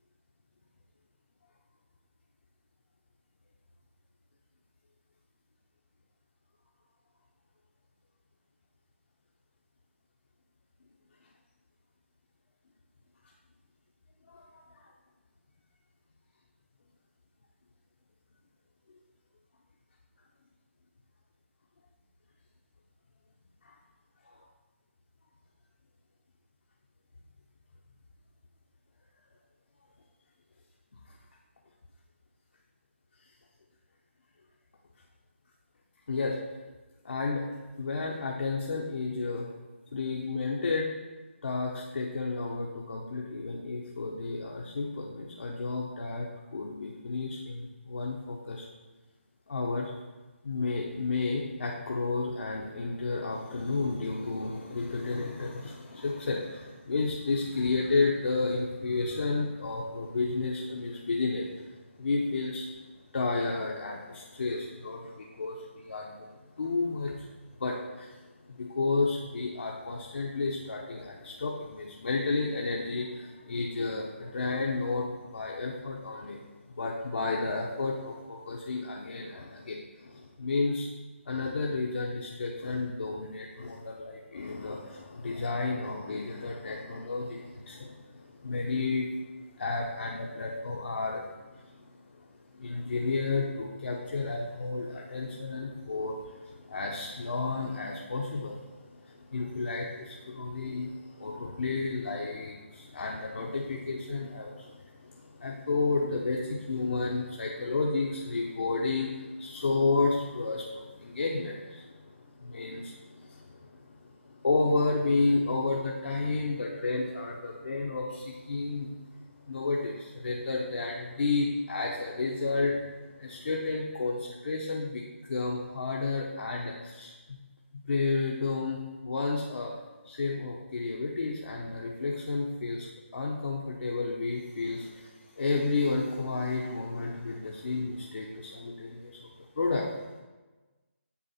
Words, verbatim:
Yes, and when attention is uh, fragmented, tasks taken longer to complete, even if uh, they are simple. Means a job that could be finished in one focused hour may may across an entire afternoon due to repeated intersection. Means this created the infusion of uh, business means business. We feel tired and stressed not because we are doing too much, but because we are constantly starting and stopping. Means mentally energy is uh, drained not by effort only, but by the effort of focusing again and again. Means another reason distraction dominate modern life is the design of digital technology. Many app and the platform are engineered to capture and hold attention for as long as possible. Inflight scrolling, autoplay, likes, and the notification apps Apart the basic human psychologics rewarding source burst of engagement means over being over the time the trains are the brain of seeking novelties rather than deep as a result student concentration become harder and boredom once a shape of creativity and the reflection feels uncomfortable we feels everyone quiet moment with the same mistake the simultaneous of the product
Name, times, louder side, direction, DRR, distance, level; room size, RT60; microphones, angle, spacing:
voice 1, 14.3-14.6 23.6-23.7 24.3-24.4 36.1-36.4 37.0-37.4 37.8-39.5 39.9-40.9 41.4-48.7 49.5-49.9 50.4-62.7 63.1-67.3 67.6-68.2 68.5-76.4 76.7-80.9 81.3-89.1 89.5-92.1 92.5-119.2 119.5-122.8 123.2-127.4 127.7-129.7 130.0-132.9 133.1-139.9, left 3 dB, 60° left, -1 dB, 0.9 m, -32 dB
8.4 x 3.5 x 5.7 m, 1.2 s
hypercardioid pair, 165°, 7 cm